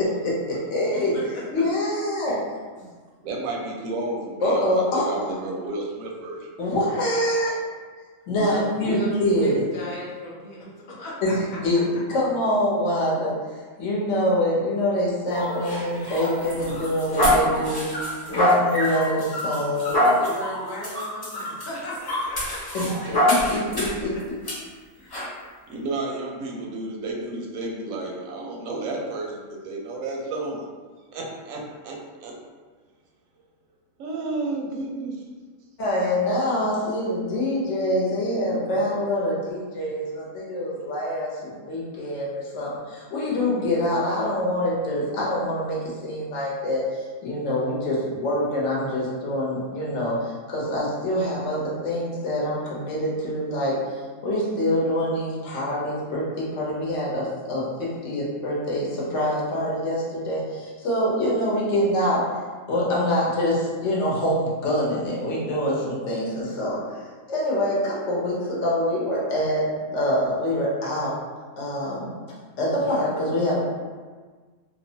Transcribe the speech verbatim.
Yeah. That might be too old for me. Uh-oh. I think I remember Will Smith first. What? Now you kid. You, come on, Wilder. You know it. You know they sound like bacon and you know what they do. What the other song? You know how young people do this? They do these things like, I don't know that person, but they know that song. Oh, goodness. And now I see the D Js, they had a battle of the D Js. I think it was last weekend or something. We do get out. I don't want it to, I don't want to make it seem like that, you know, we just work and I'm just doing, you know, because I still have other things that I'm committed to, like we're still doing these parties, birthday party. We had a, a fiftieth birthday surprise party yesterday. So, you know, we getting out. Well, I'm not just, you know, home gunning it. We doing some things. And so anyway, a couple of weeks ago, we were at, uh, we were out um, at the park because we have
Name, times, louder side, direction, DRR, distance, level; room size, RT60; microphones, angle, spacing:
voice 1, 0.0-1.1 1.5-2.4 4.4-5.1 6.6-7.5 8.3-9.6 11.2-11.8 12.1-13.3 13.8-17.9 18.3-20.0 22.7-22.9 23.3-24.3 35.8-53.8 54.2-62.2 62.7-66.8 67.3-71.1 71.6-72.1 72.6-73.6, left 1 dB, 65° left, -5 dB, 1.1 m, -25 dB
voice 2, 0.9-1.4 2.8-2.9 8.3-11.3 19.6-22.8 24.9-25.1, left 1 dB, 90° left, -5 dB, 1.2 m, -35 dB
voice 3, 3.2-6.4 25.7-30.6 31.1-32.3 34.0-35.2, right 2 dB, 85° right, -1 dB, 1.0 m, -31 dB
sound 1, 15.3-24.0 24.4-24.6 25.1-25.3, left 1 dB, 35° left, 0.4 m, -25 dB
2.9 x 2.0 x 2.7 m, 1.4 s
omnidirectional pair, 1.4 m